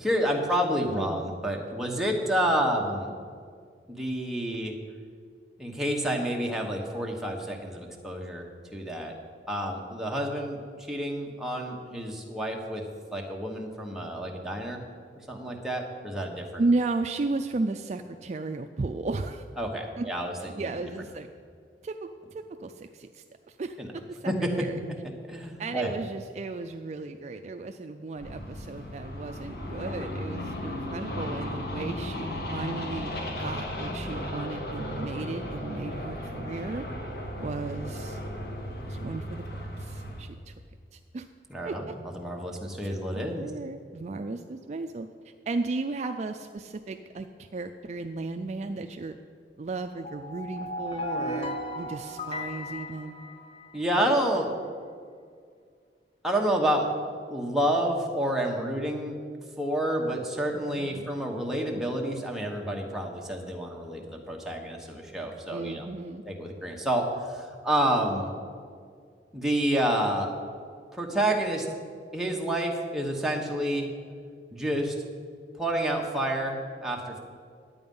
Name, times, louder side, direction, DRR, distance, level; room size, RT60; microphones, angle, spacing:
voice 1, 0.0-3.1 3.9-4.7 5.6-8.4 8.7-9.1 9.5-10.6 10.9-12.8 13.1-14.8 15.3-16.6 19.6-20.7 23.8-23.9 24.3-24.6 25.3-25.9 41.5-41.9 42.1-43.5 53.7-54.5 56.2-56.9 57.3-59.2 59.6-65.9 66.2-68.3 69.3-70.3 70.9-71.7 72.1-73.9 74.5-74.9 75.6-77.2, right 1 dB, ahead, -1 dB, 1.1 m, -29 dB
voice 2, 0.8-1.3 16.6-19.4 20.0-20.1 20.4-21.3 21.8-22.1 22.3-24.3 24.6-24.8 25.6-36.9 37.4-38.2 38.8-39.5 39.8-40.5 40.9-41.3 41.6-41.9 43.1-49.2 49.6-53.2 60.5-61.1 65.5-66.2, right 3 dB, 40° right, 7 dB, 0.3 m, -34 dB
sound 1, 28.2-40.2, left 1 dB, 60° left, 1.3 m, -35 dB
sound 2, 50.0-54.0, left 1 dB, 30° left, 0.7 m, -35 dB
11.0 x 8.6 x 5.4 m, 2.1 s
head